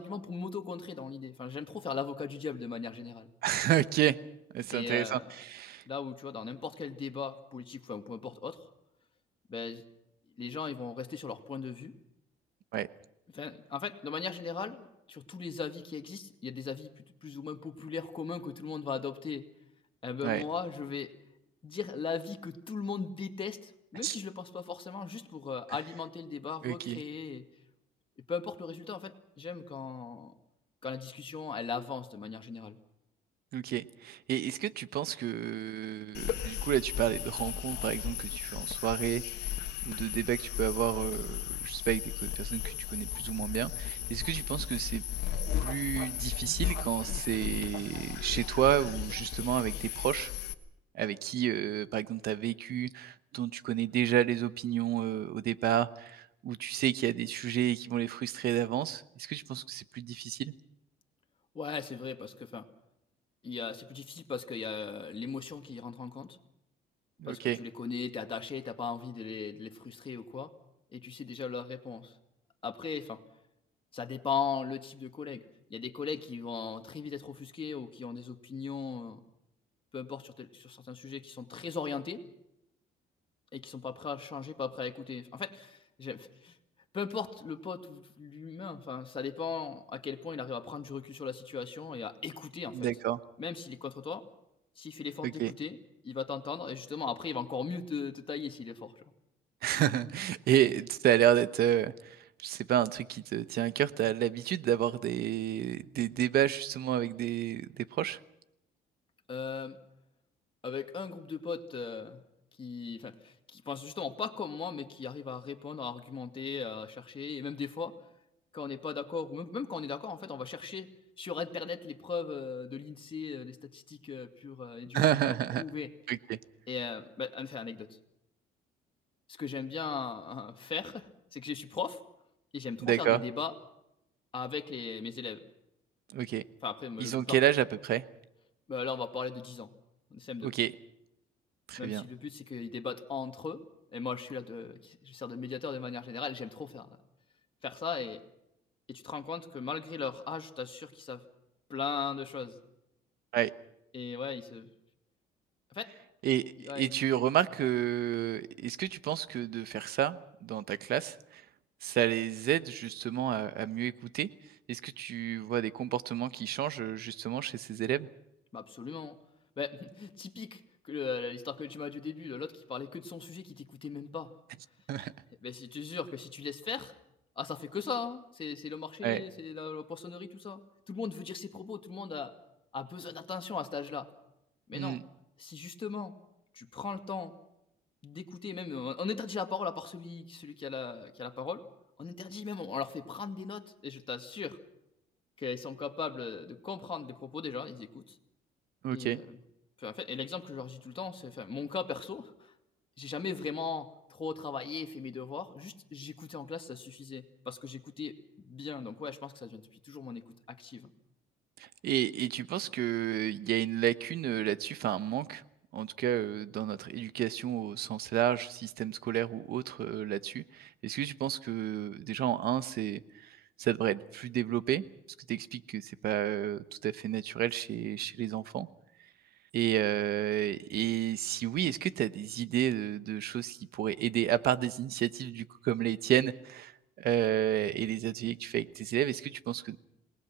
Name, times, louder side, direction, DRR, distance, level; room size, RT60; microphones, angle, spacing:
voice 1, 0.0-3.3 4.7-5.4 5.9-8.7 9.5-9.8 10.4-11.9 13.3-19.4 20.0-21.1 21.6-27.5 28.3-30.3 30.8-32.8 61.5-62.7 63.4-66.4 67.3-70.5 70.9-72.2 72.6-73.2 73.9-75.4 75.7-79.2 79.9-82.2 83.5-86.6 86.9-92.9 93.4-94.2 94.8-95.8 96.0-99.0 109.3-109.8 110.6-112.2 112.6-117.9 118.5-120.9 121.2-125.9 126.7-128.0 129.4-132.0 132.5-133.5 134.3-135.4 136.6-137.4 138.7-139.7 140.1-140.5 141.8-143.6 143.9-147.0 147.6-148.2 148.9-151.3 151.7-152.6 153.9-154.7 155.7-155.9 156.6-156.9 168.5-169.2 169.6-174.3 175.4-176.9 177.4-180.6 180.9-182.3 182.7-184.1 184.7-185.0 185.4-186.1 186.5-187.3 188.0-191.6 192.0-194.6 195.4-198.2 198.9-199.4 199.8-202.5 203.0-210.9, left 5 dB, 30° left, 6 dB, 2.3 m, -38 dB
voice 2, 3.4-4.2 4.5-5.2 5.5-5.8 12.7-12.9 20.2-20.4 24.0-24.2 26.6-27.0 33.5-39.2 39.8-45.0 45.6-50.3 50.9-60.5 67.2-67.6 92.7-93.2 95.2-95.5 99.6-108.2 124.9-125.6 126.1-126.4 132.8-133.2 136.1-136.4 137.0-138.0 140.4-140.7 141.7-142.0 153.3-153.5 156.2-156.4 156.8-161.4 161.8-164.3 164.7-168.1 174.9-175.1 179.0-179.2 184.7-185.0 198.8-199.2 211.6-215.4 215.7-223.0 223.6-224.8 225.3-228.7 229.5-236.7 237.0-239.8, right 12 dB, 65° right, 15 dB, 1.1 m, -31 dB
sound 1, 36.1-50.5, left 11 dB, 75° left, 1.6 m, -36 dB
27.0 x 19.5 x 6.1 m, 0.82 s
cardioid pair, 110°, 17 cm